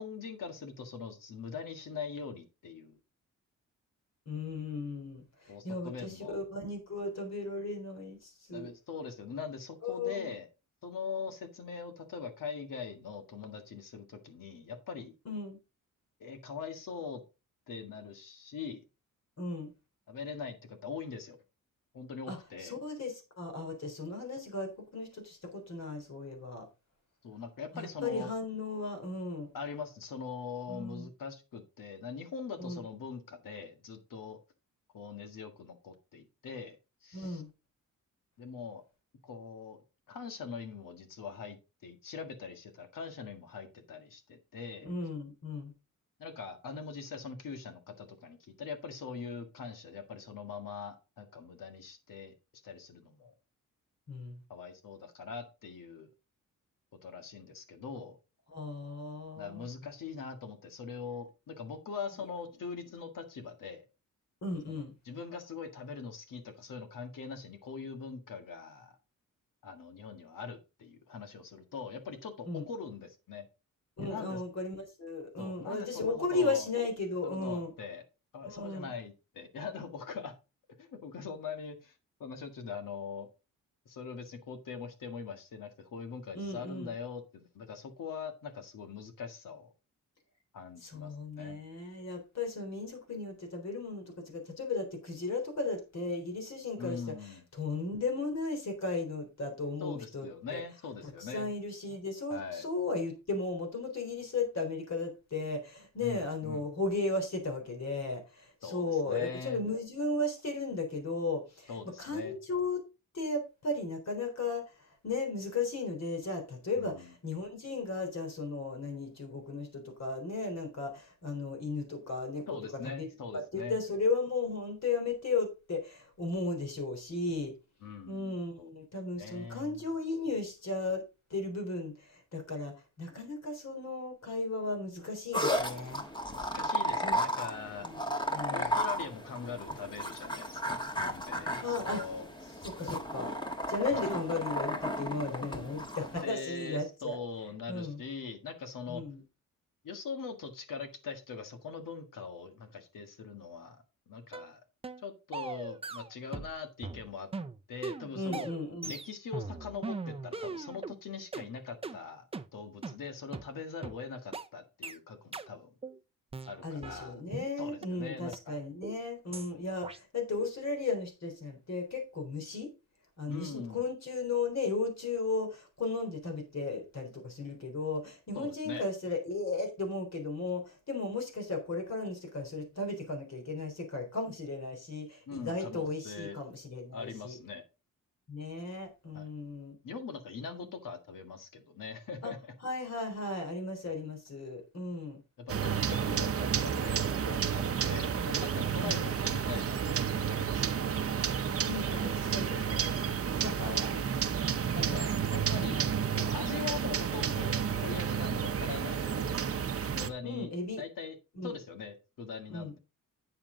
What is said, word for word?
本人からするとその無駄にしないようにっていう、うーん。いや、側面私はも馬肉は食べられないっダメす。そうですよね。なんでそこで、その説明を例えば海外の友達にするときに、やっぱり、うん、えーかわいそうってなるし、うん。食べれないって方多いんですよ。本当に多くあ、て。そうですか。あ、私その話外国の人としたことない、そういえば。そう、なんかやっぱりやっぱりその、反応は、うん、ありますね。その、うん、難しくて、な、日本だとそのうん、文化でずっと、こう、根強く残っていて、うん、でも、こう、感謝の意味も実は入って、調べたりしてたら感謝の意味も入ってたりしてて、うん、うん、なんか姉も実際そのきゅう社の方とかに聞いたら、やっぱりそういう感謝で、やっぱりそのままなんか無駄にして、したりするのもうん。かわいそうだからっていうことらしいんですけど、だから難ああ、しいなと思って、それを、なんか僕はその中立の立場で、うん、そのうん、自分がすごい食べるの好きとかそういうの関係なしにこういう文化があの日本にはあるっていう話をすると、やっぱりちょっとうん。怒るんですよね。え、うん、あ、なんで、わかります。うそう、ん。なんでそ私んなこ怒りはしとをないけど、するのっうん、て、あ、そうじゃなうん、いって。いや、でも僕は、僕はそんなに、そんなしょっちゅうで、あの、それを別に肯定も否定も今してなくて、こういう文化がうん、実はあるんだうん。よって、だからそこはなんかすごい難しさを感じますそうね。ね。やっぱりその民族によって食べるものとか違う。例えばだってクジラとかだってイギリス人うからしたらん。とんでもない世界のだと思うそうです人ってよね。そうでたくさんすよね。いるし、で、そう、はい。そうは言っても、もともとイギリスだってアメリカだって、ね、うん、あの、うん。捕鯨はしてたわけで、そうですそう、やっぱちょっとね。矛盾はしてるんだけど、そうでまあ、感すね。情ってやっぱりなかなかね、難しいので、じゃあ例えばうん。日本人がじゃあその何中国の人とかね、なんかあの犬とか猫そうとか食べですね。そうるとかって言ったらですね。それはもう本当やめてよって思うでしょうし、ううん。ん、多分その感ね。情移入しちゃってる部分だからなかなかその会話は難しいですね。難しいですね。なんか、うん。オーストラリアもカンガルー食べるじゃないですか。で、そあ、あ、の、そっかそっか。じゃあなんでカンガルーはだって今までダメなのって話にで、なっちゃう。そうなるうん、し、なんかその、うん、よその土地から来た人がそこの文化をなんか否定するのは、なんか、ちょっと、まあ、違うなって意見もあって、多分うん、うん、その、うん。歴史を遡ってったら、多分その土地にしかいなかった動物で、それを食べざるを得なかったっていう過去も多分あるあるでしょうから、そうね。うん、ですよね。なん確かか、にね。うん、いや、だってオーストラリアの人たちなんて結構虫、あのう虫ん、昆虫のね、幼虫を好んで食べてたりとかするけど、日本そうですね。人からしたら、ええーって思うけども、でももしかしたらこれからの世界、それ食べていかなきゃいけない世界かもしれないし、意うん、可能外と美味しいか性もしれなありますいし、ね。ねえ、うはい。ん。日本もなんかイナゴとか食べますけどね。あ、はいはいはい、ありますあります。うん。やっぱその辺のなんかあって、なんか勝手に捉えても良くないなって思いますよね。そうですね。だから、なんかやっぱり味はもうほとんど同じなんで変わらないんですよ。無駄うん、に、エビ。大体そうでうん、すよね。無駄にうん。なんで。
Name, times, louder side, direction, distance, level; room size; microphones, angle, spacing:
voice 1, 0.0-3.0 5.5-6.4 8.5-10.5 10.8-15.1 16.2-17.2 17.7-18.8 20.1-21.4 21.9-22.8 27.2-28.3 29.5-34.4 34.9-37.4 38.4-38.8 39.2-39.8 40.1-44.9 46.2-52.3 52.6-53.3 54.5-56.1 57.0-58.2 59.4-63.8 64.7-69.0 69.6-73.5 74.0-74.4 75.4-76.7 77.2-78.0 78.3-80.4 80.8-82.0 82.2-83.3 83.9-89.7 90.5-91.6 96.8-97.4 99.8-101.5 102.3-102.7 106.0-106.6 108.6-109.6 111.7-112.4 116.8-117.1 122.5-123.8 127.8-128.7 129.2-129.8 136.2-137.9 138.5-142.2 143.9-144.2 146.2-149.0 149.8-154.6 155.0-157.3 157.7-158.5 158.8-162.3 162.5-165.7 166.5-167.2 167.6-168.6 169.5-169.6 173.3-173.8 178.4-178.8 185.3-186.4 186.9-187.6 189.1-189.3 189.8-192.5 193.9-194.0 195.4-201.0 203.6-204.0 204.7-205.8 206.1-209.5 209.9-210.5 210.8-211.2 211.4-212.8, left 5 dB, 75° left, 1.8 m, -42 dB
voice 2, 4.3-8.7 9.8-10.3 15.3-15.6 19.4-19.7 22.3-26.7 27.7-29.5 30.7-31.1 32.6-32.8 37.1-37.5 44.8-45.7 54.1-54.4 58.5-59.7 64.4-64.9 72.5-72.7 74.0-77.7 78.4-78.9 86.3-86.9 90.8-100.6 101.0-111.7 112.0-112.8 113.1-123.1 123.3-127.5 128.1-131.0 131.3-136.0 137.0-137.2 137.8-138.7 141.6-142.0 142.6-143.4 143.7-147.2 147.7-148.0 148.9-149.2 158.1-158.9 166.6-172.7 173.2-187.4 188.3-189.8 192.2-192.3 192.6-195.2 198.8-198.9 201.6-203.1 203.4-203.9 204.7-205.0 210.2-210.8 211.4-211.6 212.5-212.7, left 3 dB, 50° left, 3.8 m, -35 dB
sound 1, 135.3-146.2, equal, 15° left, 1.5 m, -34 dB
sound 2, 154.3-154.5 154.8-155.0 155.3-156.6 156.8-161.0 161.3-161.5 161.8-162.0 162.3-162.5 162.8-163.0 163.3-163.5 163.8-164.0 164.3-164.5 164.8-165.0 165.3-165.5 165.8-166.0 166.3-167.5 167.8-167.9 168.3-168.4 168.8-169.0 169.3-169.5 169.8-170.0, right 4 dB, 15° right, 0.6 m, -40 dB
sound 3, 195.5-210.1, right 7 dB, 45° right, 0.8 m, -31 dB
8.8 x 7.0 x 3.9 m
cardioid pair, 105°, 33 cm